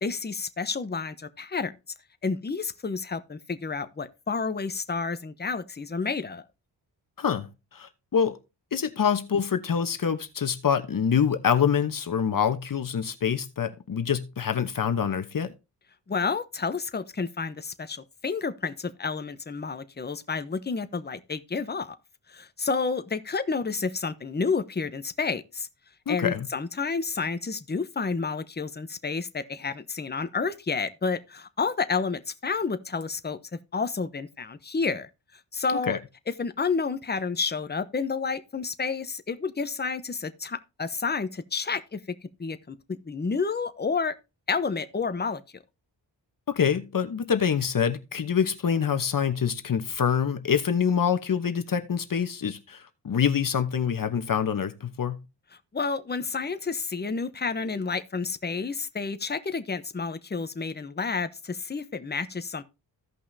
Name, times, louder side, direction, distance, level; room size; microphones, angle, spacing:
voice 1, 0.0-1.7 2.2-6.4 16.1-22.0 22.3-25.7 26.1-35.1 35.5-36.0 36.3-42.0 42.4-44.2 44.5-45.4 55.7-62.6, left 4 dB, 25° left, 0.9 m, -30 dB
voice 2, 7.2-8.4 8.7-15.5 26.1-26.5 35.7-36.0 46.5-55.2, left 7 dB, 50° left, 1.1 m, -26 dB
15.5 x 5.6 x 2.7 m
cardioid pair, 85°, 43 cm